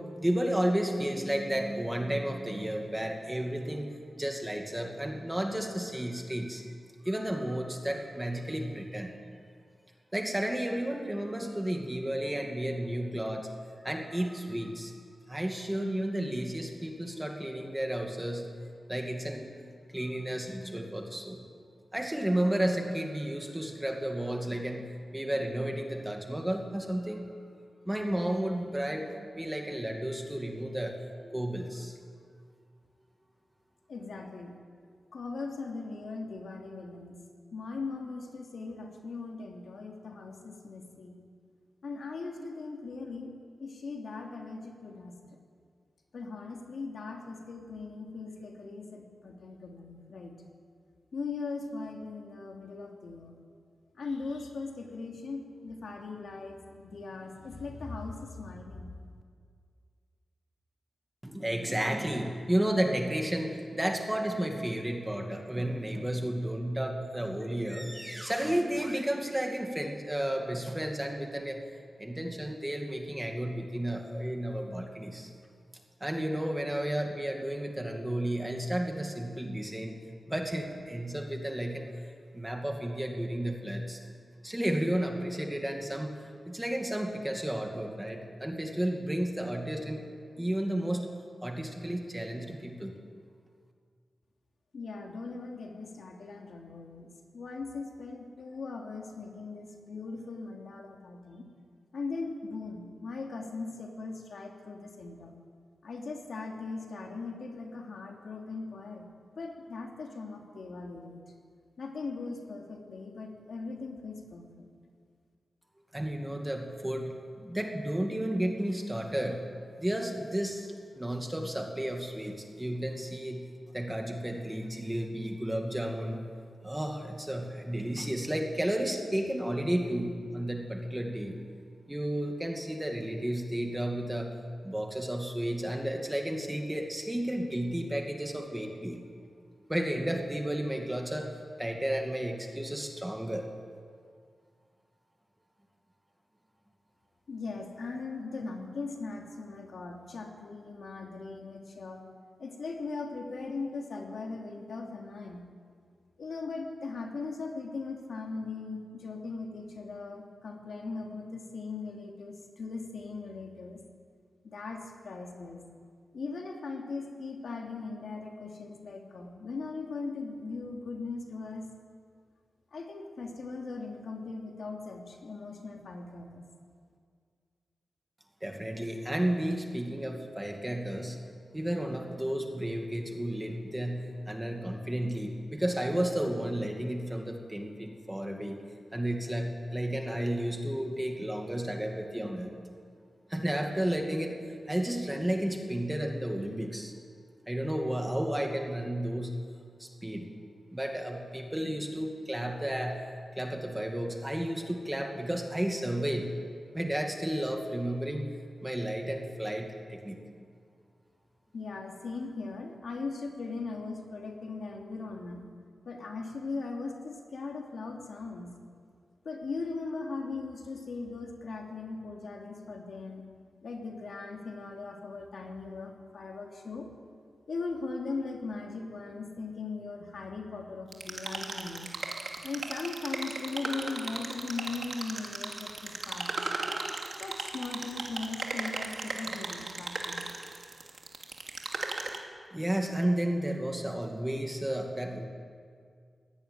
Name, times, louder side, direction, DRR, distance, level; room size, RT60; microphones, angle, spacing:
voice 1, 0.2-6.6 7.0-9.2 10.1-13.5 13.8-14.9 15.3-18.5 18.9-21.4 21.9-27.2 27.9-32.0 61.2-71.6 72.0-75.3 76.0-80.0 80.3-81.9 82.3-84.0 84.4-86.1 86.5-90.0 90.4-91.1 91.4-92.9 115.9-119.4 119.8-123.5 123.7-126.3 126.6-131.4 131.9-134.4 134.6-139.0 139.7-141.3 141.6-143.5 178.4-188.6 188.9-192.5 193.3-194.4 194.7-196.9 197.5-199.4 199.8-200.3 200.7-203.0 203.4-206.3 206.7-208.3 208.6-210.2 242.5-245.3, right 1 dB, 10° right, 2 dB, 2.3 m, -32 dB
voice 2, 33.9-34.5 35.1-37.2 37.5-41.2 41.8-43.3 43.6-45.1 46.1-50.3 51.1-53.3 54.0-58.9 94.7-101.5 101.9-105.3 105.8-109.0 109.4-111.2 111.8-114.7 147.3-152.0 152.4-155.4 156.2-163.8 164.4-165.6 166.1-171.6 172.7-176.4 211.5-215.4 215.8-218.5 219.2-223.2 223.6-226.9 227.5-231.9 232.4-236.3 237.2-240.3, left 3 dB, 70° left, 1 dB, 3.2 m, -39 dB
sound 1, 230.9-242.2, right 3 dB, 50° right, 2.5 m, -36 dB
23.0 x 18.0 x 9.3 m, 2.1 s
wide cardioid pair, 165°, 0 cm